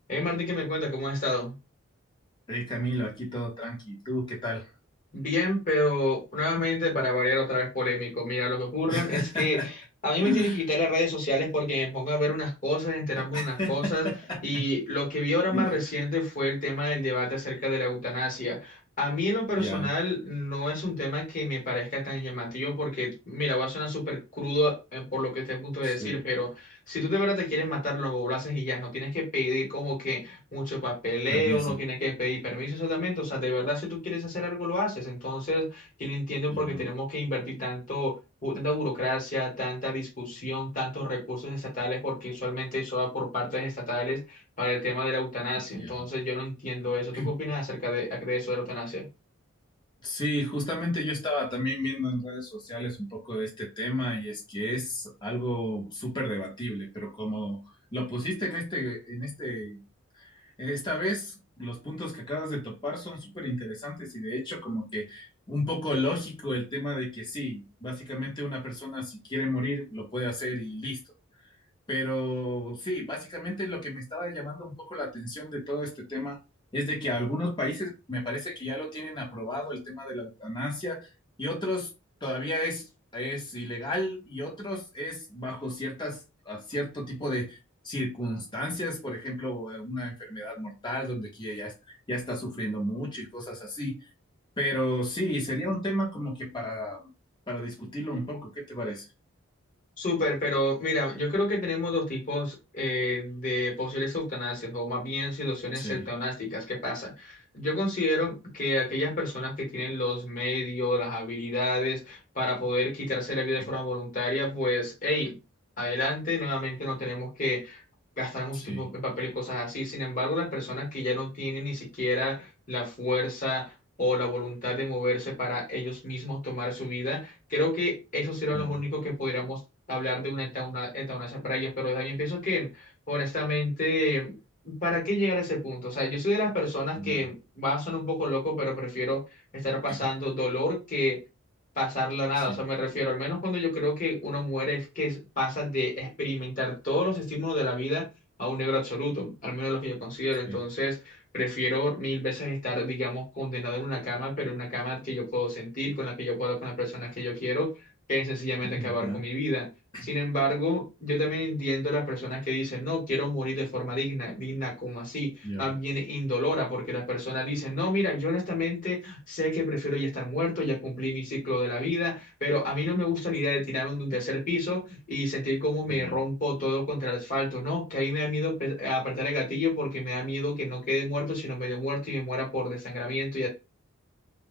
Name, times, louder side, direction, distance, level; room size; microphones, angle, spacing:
voice 1, 0.1-1.5 5.1-9.7 10.0-14.1 14.4-38.1 38.4-49.1 100.0-115.4 115.8-117.8 118.2-123.7 124.0-129.6 129.9-134.4 134.6-139.2 139.5-141.2 141.7-148.1 148.4-157.7 158.1-159.7 160.0-183.5, left 1 dB, 40° left, 1.3 m, -29 dB
voice 2, 2.5-4.7 8.9-9.7 10.2-10.6 13.3-14.7 15.5-15.8 19.6-19.9 25.8-26.2 31.3-31.8 36.5-36.8 45.7-46.1 47.1-47.4 50.0-57.6 57.9-59.8 60.1-60.3 60.6-71.0 71.9-76.4 76.7-81.1 81.4-81.9 82.2-87.6 87.8-94.0 94.6-97.1 97.5-99.1 105.7-106.0 113.6-113.7 118.5-118.9 128.5-128.8 137.0-137.3 142.5-142.6 150.5-150.6 158.7-159.2 159.9-160.1 165.4-165.7 176.0-176.2, equal, 20° left, 0.9 m, -32 dB
2.3 x 2.2 x 3.5 m
head